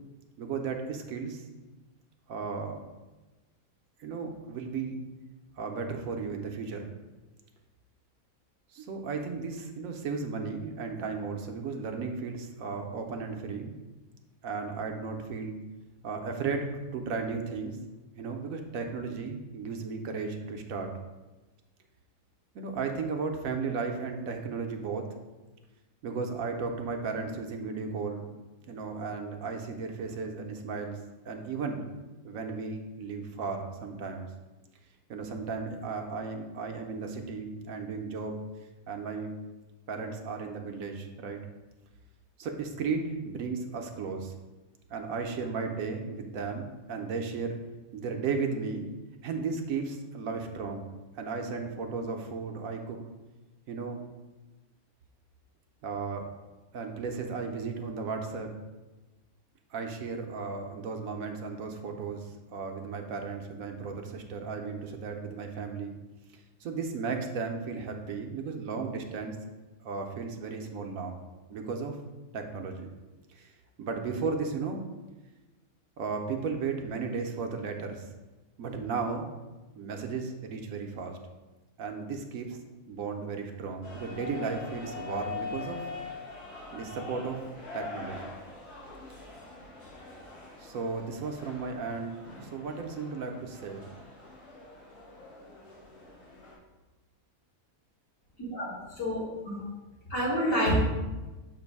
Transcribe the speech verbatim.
because that skills uh, you know will be uh, better for you in the future. So I think this you know saves money and time also, because learning feels uh, open and free, and I do not feel uh, afraid to try new things. You know, because technology gives me courage to start. You know, I think about family life and technology both, because I talk to my parents using video call. You know, and I see their faces and smiles, and even when we live far sometimes. You know, sometimes uh, I am I am in the city and doing job, and my parents are in the village, right? So screen brings us close, and I share my day with them, and they share their day with me, and this keeps love strong. And I send photos of food I cook, you know, uh, and places I visit on the WhatsApp. I share uh, those moments and those photos uh, with my parents, with my brother, sister. I mean to say that with my family. So this makes them feel happy, because long distance uh, feels very small now because of technology. But before this, you know, uh, people wait many days for the letters. But now messages reach very fast, and this keeps bond very strong. The daily life feels warm because of the support of technology. So this was from my end. So what else would you like to say? Yeah, so uh, I would like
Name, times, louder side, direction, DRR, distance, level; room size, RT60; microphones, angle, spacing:
voice 1, 0.4-1.4 2.3-2.8 4.0-5.0 5.6-6.9 8.7-13.7 14.4-15.6 16.0-17.8 18.2-20.9 22.5-25.1 26.0-28.3 28.7-31.0 31.3-31.8 32.2-34.3 35.1-38.4 38.9-39.3 39.9-41.4 42.4-44.3 44.9-47.6 47.9-48.9 49.2-50.9 51.2-53.0 53.7-54.0 55.8-56.3 56.7-58.5 59.7-65.9 66.3-69.4 69.8-71.2 71.5-72.0 72.3-72.9 73.3-73.5 73.8-74.8 76.0-78.1 78.6-79.3 79.7-81.2 81.8-82.6 82.9-85.9 86.7-87.5 87.7-88.3 90.6-93.9, right 4 dB, 70° right, 4 dB, 1.1 m, -35 dB
sound 1, 83.8-96.5, left 3 dB, 85° left, 2.2 m, -43 dB
voice 2, 99.0-99.6 100.1-100.8, equal, 65° left, -8 dB, 1.9 m, -28 dB
7.6 x 2.6 x 5.2 m, 1.1 s
omnidirectional pair, 1.5 m